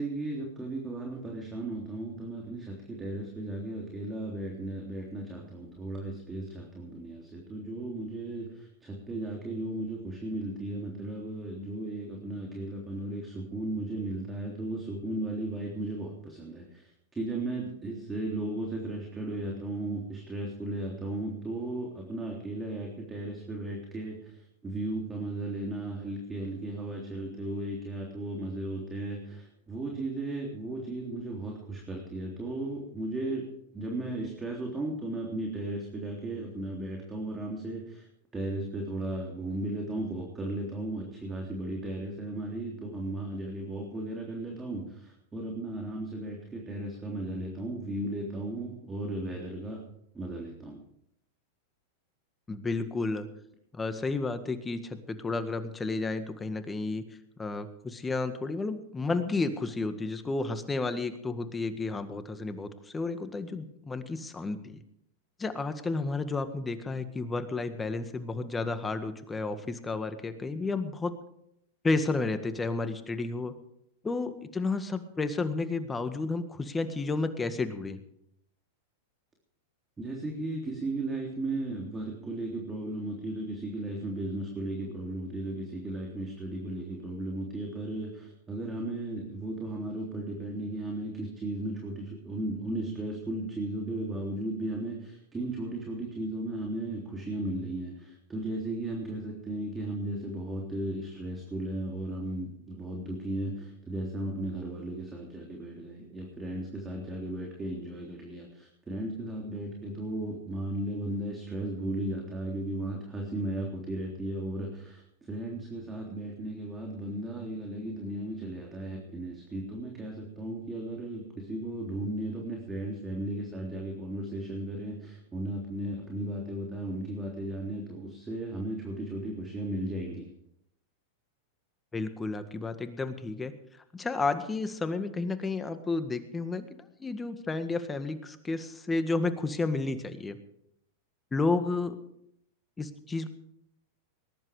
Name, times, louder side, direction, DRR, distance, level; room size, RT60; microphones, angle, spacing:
voice 1, 0.0-33.5 33.7-38.1 38.3-49.8 50.1-50.8 80.0-130.3, right 1 dB, 15° right, 0 dB, 3.5 m, -35 dB
voice 2, 52.5-53.3 53.7-57.0 57.4-64.8 65.4-71.1 71.8-73.5 74.0-78.0 131.9-133.5 133.9-136.7 137.0-140.4 141.3-142.0 142.8-143.3, left 3 dB, 15° left, 9 dB, 1.7 m, -31 dB
20.0 x 11.0 x 5.0 m, 0.75 s
hypercardioid pair, 115°, 0 cm